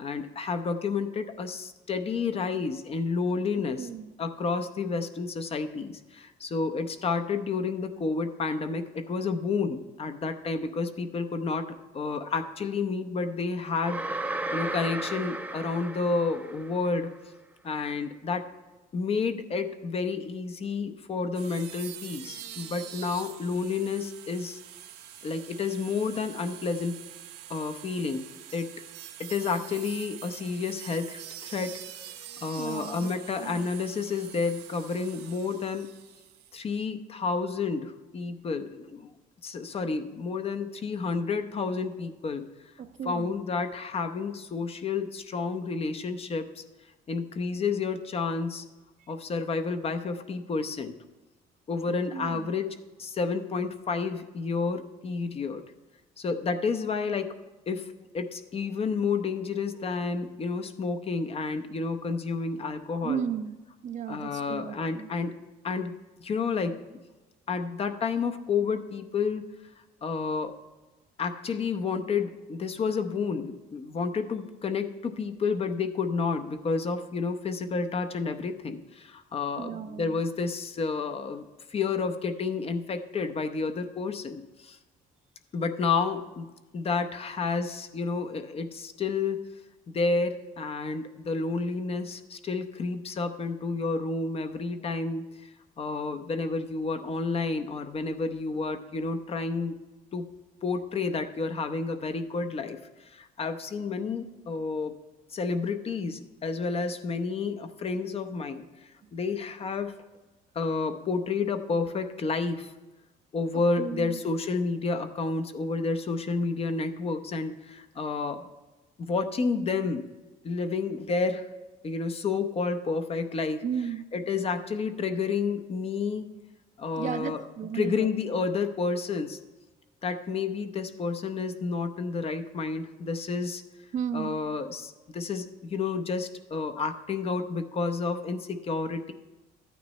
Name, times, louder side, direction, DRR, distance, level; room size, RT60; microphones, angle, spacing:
voice 1, 0.0-3.9 4.2-11.7 11.9-17.1 17.6-18.5 18.9-24.6 25.2-27.1 27.5-28.3 28.5-28.7 29.2-31.8 32.4-35.9 36.5-39.1 39.4-42.5 43.0-46.6 47.1-48.6 49.1-50.9 51.7-55.6 56.2-57.4 57.7-63.2 64.1-65.4 65.6-66.0 66.2-66.8 67.5-69.4 70.0-70.5 71.2-84.8 85.5-86.5 86.7-89.5 89.9-95.3 95.8-99.8 100.1-100.3 100.6-102.8 103.1-104.9 105.3-108.7 109.1-109.9 110.5-112.7 113.3-118.4 119.0-120.0 120.4-121.5 121.8-123.6 124.1-126.3 126.8-127.4 127.8-129.4 130.0-133.6 134.1-139.1, left 4 dB, 35° left, 7 dB, 0.7 m, -30 dB
voice 2, 3.8-4.1 32.5-33.1 33.4-33.7 42.8-43.4 52.1-52.5 63.0-63.6 63.8-65.1 79.6-80.2 113.5-114.2 123.6-124.1 126.9-128.1 133.9-134.4, right 8 dB, 45° right, 9 dB, 0.6 m, -34 dB
Monster Sigh in Cave, 13.8-16.9, right 2 dB, 10° right, 0.6 m, -34 dB
sound 1, 21.3-36.5, right 11 dB, 80° right, 0.7 m, -45 dB
13.5 x 9.2 x 3.2 m, 1.2 s
cardioid pair, 110°, 17 cm